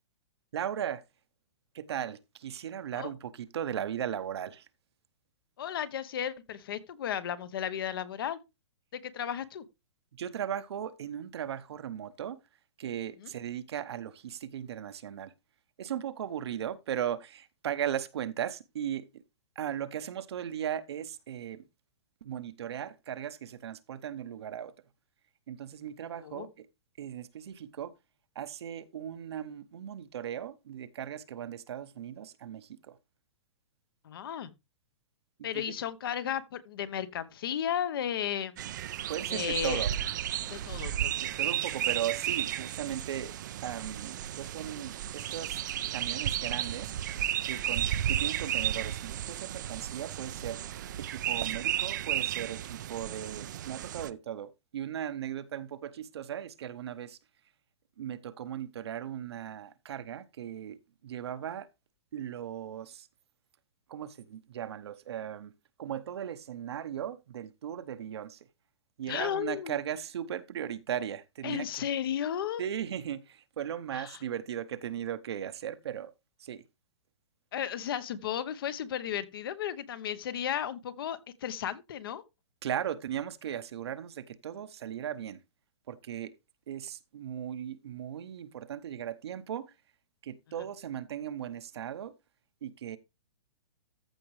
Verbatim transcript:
Laura, ¿qué tal? Quisiera hablar un Oh, poquito de la vida laboral. hola, Yaciel, perfecto, pues hablamos de la vida laboral. ¿De qué trabajas tú? Yo trabajo en un trabajo remoto que Ujú. se dedica a logística internacional. Es un poco aburrido, pero paga las cuentas y ah, lo que hacemos todo el día es eh, monitorear cargas que se transportan de un lugar a otro. Entonces mi trabajo Oh, eh, en específico hace una- un monitoreo de cargas que van de Estados Unidos a México. ah, ¿Y pero tú ¿y qué? son cargas por- de mercancía, de, Puede ser de todo. de, de todo De entonces? todo un poco, pero sí, justamente, am, pues son estos camiones grandes que, con- que tienen contenedores. Y puede ser mercancía, puede ser equipo médico, puede ser equipo de... Me ha tocado de todo. Y una anécdota un poco chistosa es que alguna vez me tocó monitorear una carga que llevaba los... ¿Cómo se llaman los? Em, como todo el escenario del tour de Beyoncé. Y era ¡Ah! una carga súper prioritaria. ¿En Tenía que... serio? Sí, fue lo más divertido que he tenido que hacer, pero sí. Eh, o sea, supongo que fue súper divertido, pero que también sería un poco estresante, ¿no? Claro, teníamos que asegurarnos de que todo saliera bien, porque es muy, muy importante llegar a tiempo, que Ajá. todo se mantenga en buen estado y que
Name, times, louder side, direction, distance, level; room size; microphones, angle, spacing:
voice 1, 0.5-1.0 1.7-4.6 10.1-12.4 12.8-15.3 15.8-19.2 19.6-21.6 22.2-24.7 25.5-26.7 27.0-27.9 28.3-33.0 35.5-35.6 39.1-39.9 41.2-43.3 43.6-45.6 45.9-46.9 47.4-50.6 51.0-57.2 58.0-61.7 62.1-63.1 63.9-65.5 65.8-68.4 69.0-71.7 72.6-76.1 76.4-76.6 82.6-85.4 85.9-86.3 86.7-89.7 90.2-92.1 92.6-93.0, right 10 dB, 60° right, 0.9 m, -37 dB
voice 2, 5.6-8.4 8.9-9.6 13.2-13.3 26.2-26.5 34.0-34.5 35.4-38.6 39.3-39.8 40.5-41.3 69.1-69.7 71.4-72.6 73.9-74.2 77.5-82.2, left 9 dB, 50° left, 0.9 m, -34 dB
sound 1, 38.6-54.1, right 11 dB, 40° right, 0.4 m, -33 dB
14.5 x 4.9 x 3.2 m
hypercardioid pair, 170°, 15 cm